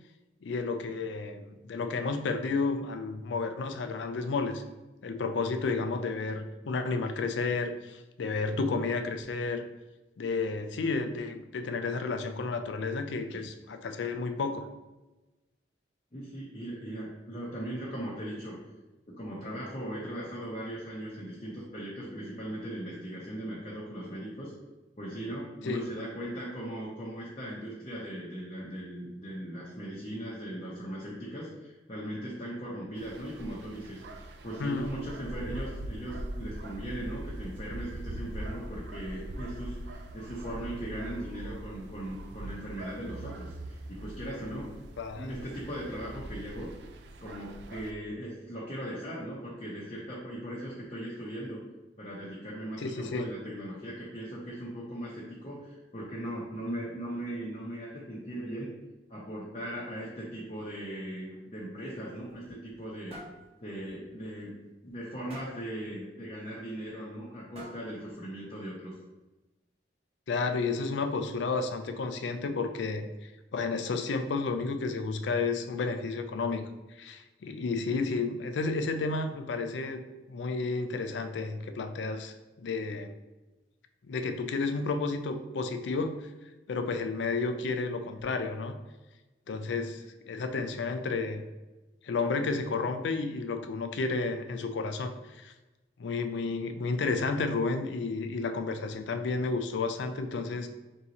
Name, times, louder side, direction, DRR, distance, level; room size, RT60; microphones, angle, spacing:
voice 1, 0.4-4.6 5.0-9.6 10.2-14.7 25.6-25.9 34.6-34.8 45.0-45.3 52.8-53.3 70.3-73.1 73.5-76.6 77.0-80.0 80.3-83.1 84.0-86.2 86.7-88.7 89.5-91.4 92.0-95.5 96.0-100.7, left 4 dB, 80° left, 8 dB, 0.4 m, -31 dB
voice 2, 16.1-18.6 19.1-24.5 25.0-44.7 45.1-46.7 47.2-51.6 52.0-58.7 59.1-63.2 63.6-64.6 64.8-68.9, right 1 dB, 35° left, -6 dB, 0.7 m, -39 dB
sound 1, 32.9-47.9, right 1 dB, 75° right, 0.4 m, -42 dB
sound 2, 62.1-62.8 63.1-63.4 63.8-64.0 64.4-64.5 65.3-65.7 66.8-66.9 67.5-68.0, right 1 dB, 35° right, 0.9 m, -46 dB
3.6 x 2.9 x 4.0 m, 1.1 s
head